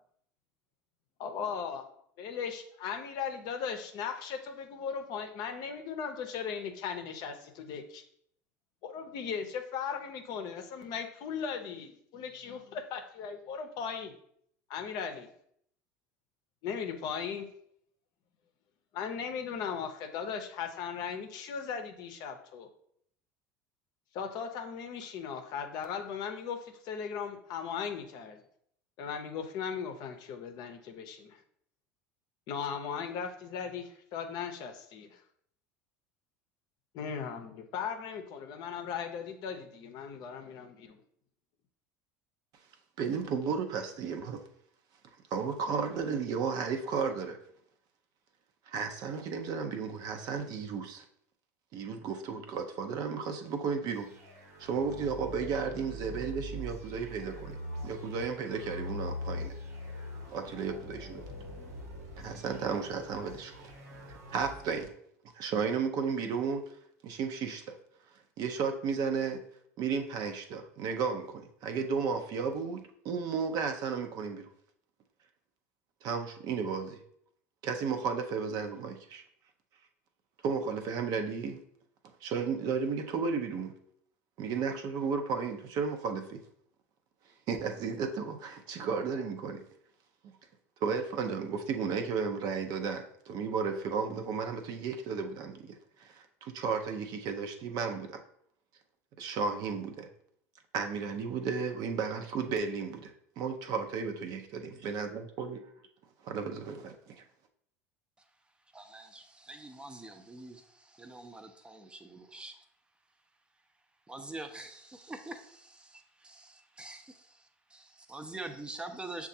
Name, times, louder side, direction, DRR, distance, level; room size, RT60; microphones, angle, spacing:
voice 1, 1.2-1.8 2.2-8.0 8.8-14.2 14.7-15.3 16.6-17.5 18.9-22.7 24.1-28.4 29.0-31.4 32.5-35.2 36.9-41.0, left 6 dB, 60° left, 6 dB, 0.6 m, -38 dB
voice 2, 43.0-44.4 45.3-47.4 48.7-51.0 51.7-54.1 54.6-57.6 57.8-59.6 60.3-61.3 62.2-63.5 64.1-64.9 65.3-66.6 67.0-67.8 68.4-69.4 69.8-74.5 76.0-77.0 77.6-79.2 80.4-81.6 82.2-83.7 84.4-86.4 87.5-89.6 90.8-98.2 99.2-100.1 100.7-105.6 106.2-107.2, right 5 dB, 55° right, 5 dB, 0.6 m, -33 dB
sound 1, 53.9-64.9, left 1 dB, 85° right, 1.1 m, -43 dB
voice 3, 108.7-112.6 114.1-119.3, right 2 dB, 15° right, 6 dB, 0.6 m, -45 dB
6.5 x 2.4 x 2.7 m, 0.67 s
hypercardioid pair, 85°, 8 cm